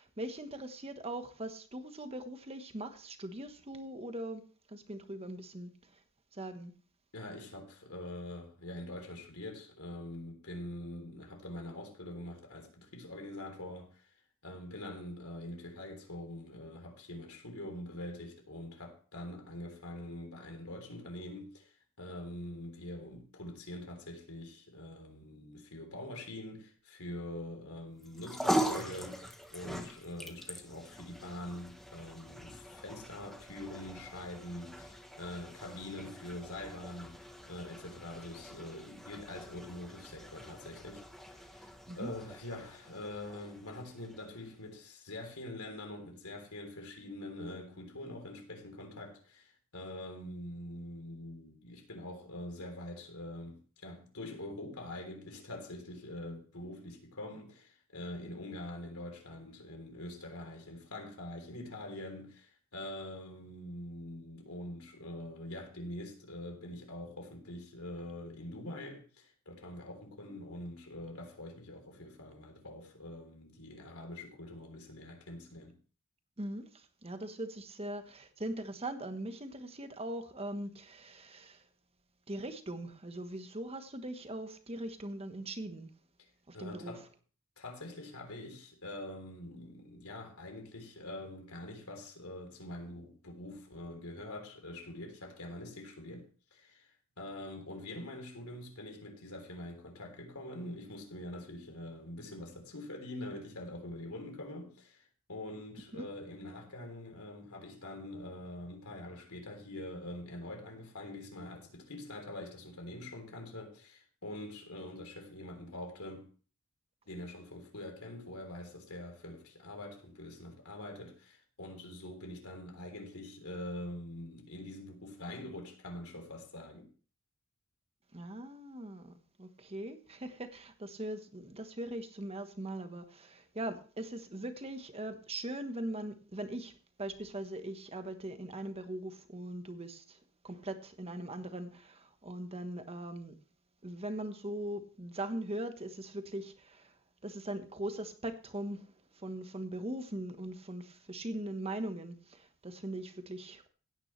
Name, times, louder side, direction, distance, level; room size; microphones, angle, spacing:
voice 1, 0.0-4.4 4.7-5.7 6.3-6.7 41.9-42.1 76.4-81.6 82.3-85.9 86.5-87.0 105.9-106.1 128.1-129.1 129.4-136.7 137.0-140.2 140.4-143.3 143.8-146.9 147.2-148.8 149.1-153.7, right 1 dB, 25° right, 1.2 m, -41 dB
voice 2, 7.1-14.1 14.4-75.8 86.5-87.1 87.6-116.3 117.1-126.9, left 1 dB, 75° left, 3.6 m, -44 dB
sound 1, 28.0-44.5, equal, ahead, 1.1 m, -41 dB
16.5 x 9.6 x 3.3 m
head